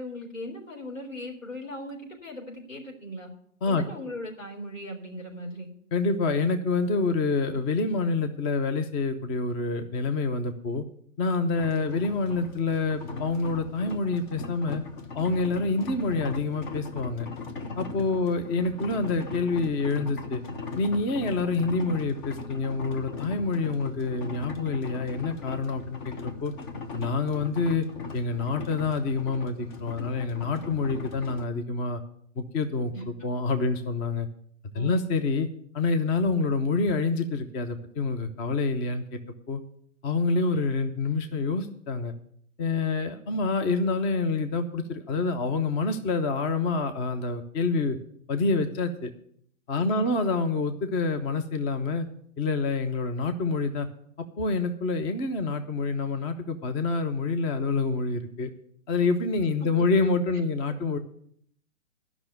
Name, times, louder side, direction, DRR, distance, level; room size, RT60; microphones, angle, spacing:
voice 1, 0.0-3.3 3.7-5.7 32.9-33.0 34.7-35.0 49.7-50.1 59.6-59.8, equal, 85° left, -1 dB, 4.1 m, -38 dB
voice 2, 5.9-10.8 11.2-14.8 15.1-17.3 17.8-20.4 20.8-26.5 26.9-27.9 28.1-32.0 32.4-34.3 34.7-35.5 35.7-39.2 39.5-39.6 40.0-42.1 42.6-48.0 48.3-49.1 49.7-52.1 52.4-53.9 54.4-58.5 58.9-61.0, left 3 dB, 15° left, 8 dB, 0.5 m, -27 dB
sound 1, 11.6-31.4, left 4 dB, 35° left, 1.2 m, -39 dB
11.5 x 6.0 x 9.0 m, 0.67 s
figure-of-eight pair, 120°, 38 cm